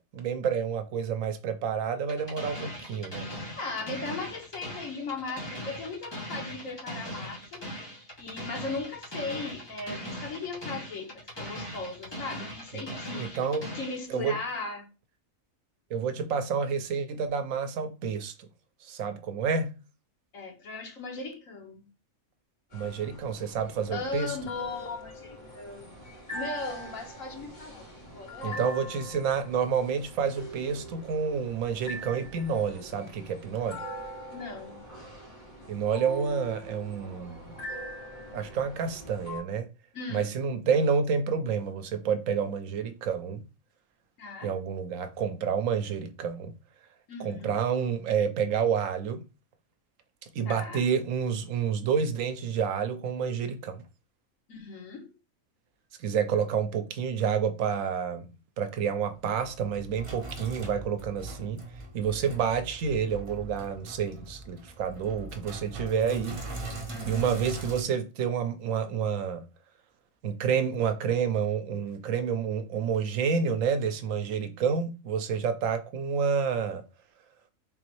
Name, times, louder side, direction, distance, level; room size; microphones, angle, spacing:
voice 1, 0.0-3.3 13.1-13.7 14.1-14.4 15.9-18.3 18.9-19.7 22.7-24.3 28.4-33.8 35.7-37.6 38.3-39.7 40.1-43.4 44.4-46.5 47.2-49.2 50.4-53.8 56.0-58.3 58.6-61.6 61.9-66.4 67.1-69.4 70.2-76.8, right 6 dB, 75° right, 0.9 m, -29 dB
sound 1, 2.1-14.1, equal, 20° left, 1.3 m, -40 dB
voice 2, 3.5-7.7 8.2-13.2 13.6-14.8 20.3-21.9 23.9-25.9 26.3-28.7 34.3-34.8 39.9-40.3 44.2-44.5 47.1-47.5 50.4-50.8 54.5-55.1 66.9-67.3, left 3 dB, 75° left, 1.5 m, -38 dB
sound 2, 22.7-39.4, equal, 40° left, 2.1 m, -43 dB
Sink (filling or washing), 59.0-67.8, right 2 dB, 30° right, 0.7 m, -41 dB
3.9 x 3.0 x 3.0 m
omnidirectional pair, 1.4 m